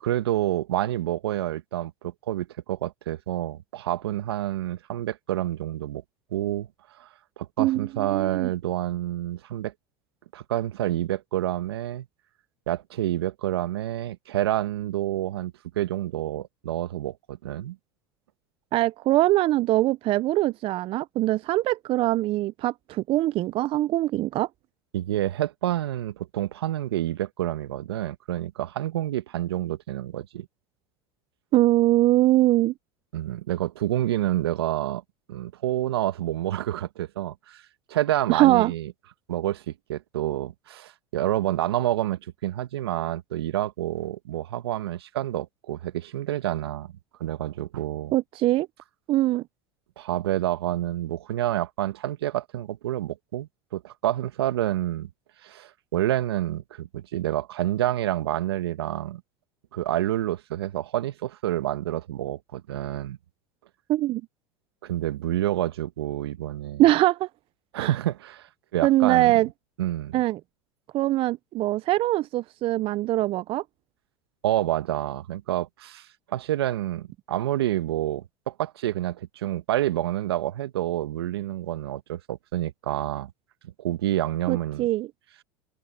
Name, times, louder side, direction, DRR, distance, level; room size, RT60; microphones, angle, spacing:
voice 1, 0.0-6.0 6.3-6.7 7.0-7.1 7.4-9.7 10.3-12.0 12.7-17.8 24.9-30.5 33.1-35.0 35.3-37.6 37.9-38.9 39.3-46.9 47.2-48.1 50.0-55.1 55.4-59.2 59.7-63.2 64.8-66.8 67.7-69.3 69.8-70.2 74.4-83.3 83.6-84.9, right 13 dB, 80° right, 1.4 m, -28 dB
voice 2, 7.6-8.5 18.7-24.5 31.5-32.7 38.3-38.7 48.1-48.7 49.1-49.4 63.9-64.2 66.8-67.3 67.7-67.9 68.8-69.5 70.1-70.4 70.9-73.6 84.5-85.1, right 16 dB, 45° right, 0.6 m, -22 dB
open air
hypercardioid pair, 90°, 13 cm